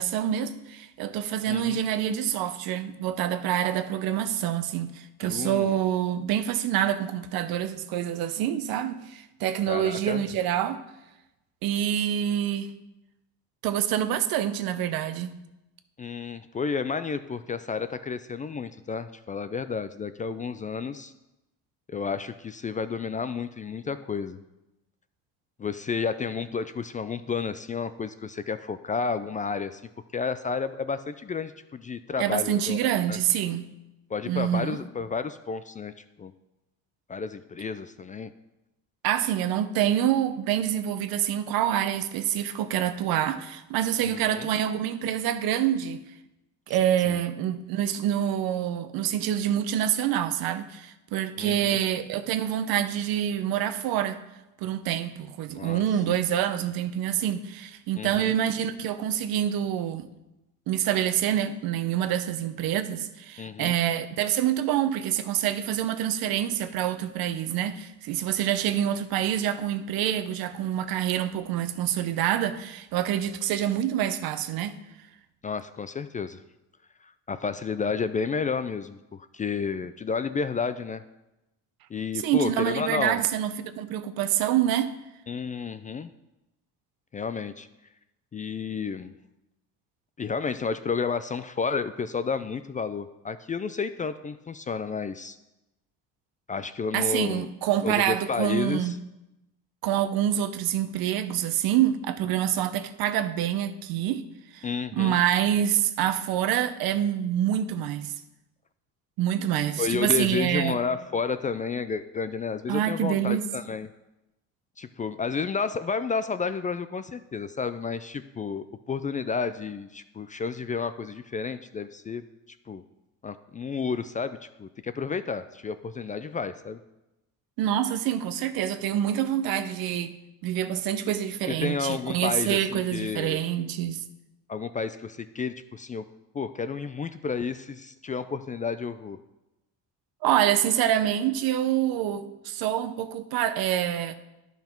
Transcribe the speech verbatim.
mesmo, eu tô fazendo Uhum. engenharia de software, voltada para a área da programação, assim, que eu Uh, sou bem fascinada com computador, essas coisas assim, sabe? Tecnologia no Caraca. geral. E tô gostando bastante, na verdade. Hum, pô, e é maneiro, porque essa área tá crescendo muito, tá? Te falar a verdade. Daqui a alguns anos, eu acho que você vai dominar muito em muita coisa. Você já tem algum plano, tipo assim, algum plano assim, uma coisa que você quer focar, alguma área assim? Porque essa área é bastante grande, tipo, de É trabalho, bastante pelo menos, grande, né? sim. Pode ir para vários, Uhum. para vários pontos, né? Tipo, várias empresas também. Assim, eu não tenho bem desenvolvido assim em qual área específica eu quero atuar, mas eu sei que eu quero atuar Uhum, em alguma empresa grande, sim. é, no, no, no sentido de multinacional, sabe? Uhum. Porque eu tenho vontade de morar fora por um tempo, coisa- um, Nossa. dois anos, um tempinho assim. Então eu Uhum, imagino que eu conseguindo me estabelecer, né, em uma dessas empresas, uhum, é, deve ser muito bom, porque você consegue fazer uma transferência para outro país, né? Se, se você já chega em outro país, já com um emprego, já com uma carreira um pouco mais consolidada, eu acredito que seja muito mais fácil, né? nossa, com certeza. A facilidade é bem melhor mesmo, porque te dá uma liberdade, né? E, Sim, te pô, dá uma querendo ou liberdade, você não, não fica com preocupação, né? uhum, realmente. E, e realmente, esse negócio de programação fora, o pessoal dá muito valor. Aqui eu não sei tanto como funciona, mas acho que no, Assim, nos outros comparado países. com com alguns outros empregos, assim, a programação até que paga bem aqui, Uhum. mas afora é muito mais. Muito mais. E Tipo o assim, desejo de morar é. fora também é grande, né? Às vezes eu Ai, tenho que vontade delícia. também. Tipo, às vezes me dá, uma- vai me dar uma saudade do Brasil com certeza, sabe? Mas, tipo, oportunidade, tipo, chance de ver uma coisa diferente deve ser, tipo, uma- um ouro, sabe? Tipo, tem que aproveitar. Se tiver oportunidade, vai, sabe? Nossa, sim, com certeza. Eu tenho muita vontade de viver bastante coisa Você tem diferente, algum país, conhecer assim, coisas que... diferentes. Algum país que você queira, tipo assim, eu, pô, quero ir muito pra esse, se tiver uma oportunidade eu vou. Olha, sinceramente, eu sou um pouco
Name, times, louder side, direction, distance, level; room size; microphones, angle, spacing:
voice 1, 0.0-10.8 11.6-12.7 13.6-15.4 32.2-33.7 34.3-34.8 39.0-46.0 46.7-54.2 54.6-60.1 60.7-74.8 82.2-84.9 96.9-99.0 99.8-104.2 104.5-104.7 104.9-108.1 109.2-110.8 112.7-113.5 127.6-130.2 130.4-134.0 140.2-144.1, right 10 dB, 70° right, 0.8 m, -26 dB
voice 2, 1.5-1.8 5.2-5.8 9.7-10.2 16.0-21.1 21.9-24.4 25.6-29.8 30.1-33.2 34.1-36.3 37.1-38.3 44.0-44.5 46.7-46.8 47.0-47.2 51.4-51.8 55.5-55.8 58.0-58.3 63.4-63.8 75.4-76.4 77.0-81.0 81.9-83.2 85.3-86.1 87.1-87.7 88.3-89.1 90.2-95.4 96.5-97.5 97.8-99.0 104.6-105.2 109.8-113.9 114.8-122.2 122.7-122.8 123.2-126.8 131.5-133.4 134.5-136.0 136.3-139.2, left 5 dB, 25° left, 0.3 m, -31 dB
10.5 x 5.7 x 4.4 m
supercardioid pair, 90°, 37 cm